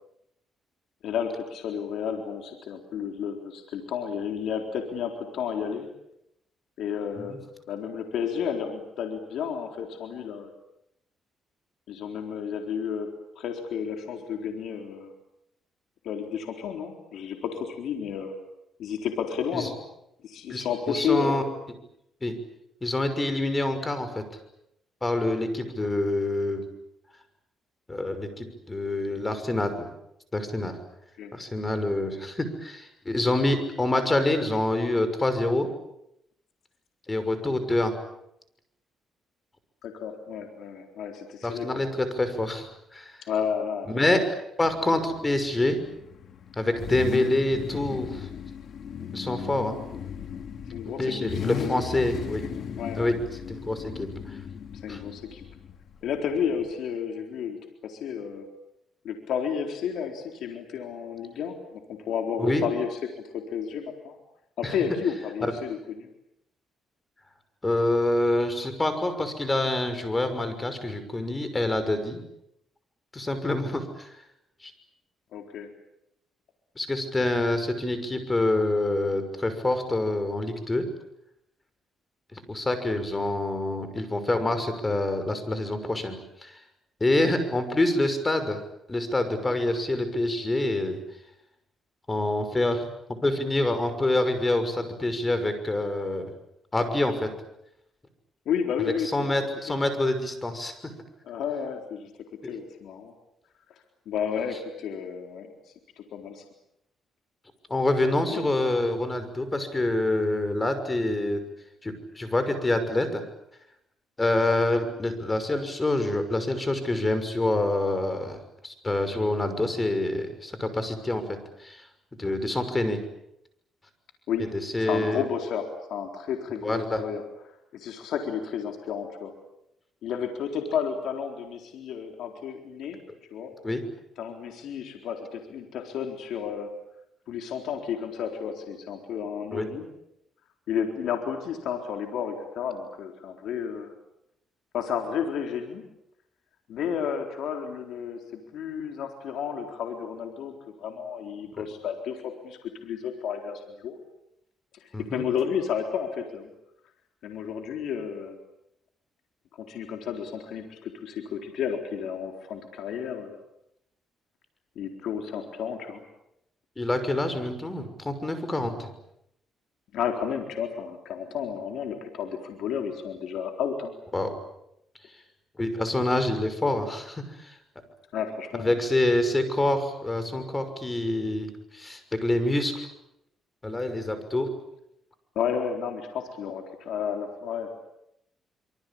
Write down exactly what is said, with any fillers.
Et là, le fait qu'il soit allé au Real, bon, c'était un peu le, le- c'était le temps. Il a, il a peut-être mis un peu de temps à y aller. Et euh, bah, même le P S G a l'air d'aller bien en fait sans lui là. Ils ont même, ils avaient eu euh, presque la chance de gagner euh, la Ligue des Champions, non? J'ai j'ai pas trop suivi, mais euh, ils étaient pas très loin, Ils, non? Ils ils sont ils- ils approchés. euh, sont, oui, ils ont été éliminés en quart en fait par le- l'équipe de euh, l'équipe de l'Arsenal. L'Arsenal. ok. Arsenal, euh, ils ont mis en match aller, ils ont eu euh, trois zéro et retour deux un. D'accord, ouais, ouais, ouais, ouais, c'était serré L'Arsenal est quoi. très très fort. Ouais, ouais, ouais. Mais par contre, P S G, avec Dembélé et tout, ils sont forts, hein. C'est une Le grosse P S G, équipe. le club français, oui. Ouais, Oui, c'est une grosse équipe. c'est une grosse équipe. Et là, t'as vu, il y a aussi, euh, j'ai vu le truc passer, euh, le Paris F C là ici qui est monté en Ligue un, donc on pourra avoir euh, Paris Oui. F C contre P S G maintenant. Après, il y a qui au Paris F C de Ah, connu? Euh, je sais pas quoi parce qu'il a un joueur malgache que je connais, El Haddadi, tout simplement. Ok. Parce que c'est un- c'est une équipe euh, très forte euh, en Ligue deux. Et c'est pour ça qu'ils ont, ils vont faire marche cette, euh, la, la saison prochaine. Et en plus, le stade, le stade de Paris F C et le P S G, euh, on fait, on peut finir, on peut arriver au stade de P S G avec euh, à pied en fait, Oui, bah oui, avec oui, c'est cent juste à mètres, côté. cent mètres de distance. Ah ouais, ouais, c'est juste à côté, ouais, c'est marrant. Bah ouais, écoute, euh, ouais, c'est plutôt pas mal ça. En revenant sur euh, Ronaldo, parce que là, t'es, je, je vois que tu es athlète. Euh, le- la seule chose, la seule chose que j'aime sur, euh, euh, sur Ronaldo, c'est sa capacité en fait de, de s'entraîner Oui, et de c'est un gros ses, bosseur, c'est un très très gros voilà, travailleur. Et c'est sur ça qu'il est très inspirant, tu vois. Il avait peut-être pas le talent de Messi euh, un peu inné, tu vois. oui, Le talent de Messi, je sais pas, c'est peut-être une personne sur euh, tous les cent ans qui est comme ça, tu vois. C'est c'est un peu un oui, ovni. Il est, il est un peu autiste hein, sur les bords, et cetera. Donc euh, c'est un vrai, euh, enfin, c'est un vrai vrai génie. Mais euh, tu vois, le- le- c'est plus inspirant le travail de Ronaldo que vraiment il bosse bah, deux fois plus que tous les autres pour arriver à ce niveau. Et que même mhm, aujourd'hui, il s'arrête pas en fait. Même aujourd'hui, euh, il continue comme ça de s'entraîner plus que tous ses coéquipiers alors qu'il est en fin de carrière. euh, Il est toujours aussi inspirant, tu vois. Il a quel âge maintenant? Trente-neuf ou quarante? Ah, quand même, tu vois, enfin, quarante ans, normalement, la plupart des footballeurs, ils sont déjà out. Hein. Waouh. Oui, à son âge, il est fort, hein. Ah, Avec franchement. ses, ses corps, euh, son corps qui, avec les muscles, voilà, et les abdos. Ouais, ouais, non, mais je pense qu'il aura quelque chose. À la fin, ouais.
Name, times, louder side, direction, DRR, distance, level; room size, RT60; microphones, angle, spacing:
voice 1, 1.0-5.9 6.8-7.4 7.7-10.5 11.9-13.1 13.4-15.1 16.0-18.4 18.8-19.8 20.2-21.4 31.2-31.3 39.8-41.9 43.3-44.2 50.7-51.7 52.8-53.1 54.8-55.5 56.0-57.6 57.8-58.5 59.0-62.9 63.3-64.2 64.6-66.1 75.3-75.7 84.9-85.0 98.5-99.3 99.7-99.8 101.2-102.1 102.5-103.1 104.1-105.5 106.0-106.4 108.3-108.4 124.3-124.5 124.8-127.2 127.7-129.3 130.0-133.0 133.3-133.5 134.2-136.7 137.3-139.9 140.7-143.9 144.7-145.8 146.7-152.6 152.8-154.0 154.8-156.5 157.2-158.4 159.6-163.4 164.8-166.0 169.9-173.9 178.1-178.8 185.4-187.7, left 7 dB, 80° left, 4 dB, 4.0 m, -32 dB
voice 2, 20.5-21.4 22.2-22.4 22.8-24.3 25.0-26.7 27.9-29.9 30.3-30.8 31.3-35.7 37.1-38.0 41.4-43.2 43.9-45.8 46.6-48.3 49.1-49.8 51.0-52.4 53.0-53.2 53.5-54.4 54.9-55.0 62.4-62.6 64.6-64.7 65.4-65.5 67.6-72.2 73.1-74.2 74.6-74.7 76.8-80.9 82.3-86.6 87.0-88.6 88.9-91.0 92.1-96.3 96.7-97.3 98.8-100.9 102.4-102.5 107.7-111.4 111.8-113.2 114.2-118.4 118.6-121.9 122.2-123.1 124.4-125.2 126.6-127.0 133.6-133.8 139.5-139.7 151.6-151.7 154.9-155.2 166.8-168.9 174.1-174.4 175.6-177.6 178.6-182.9 183.6-184.5, left 2 dB, 20° left, 10 dB, 6.1 m, -26 dB
Car / Idling / Accelerating revving vroom, 44.6-56.7, left 7 dB, 60° left, 2.4 m, -37 dB
26.0 x 24.0 x 8.7 m, 0.79 s
cardioid pair, 90°, 0 cm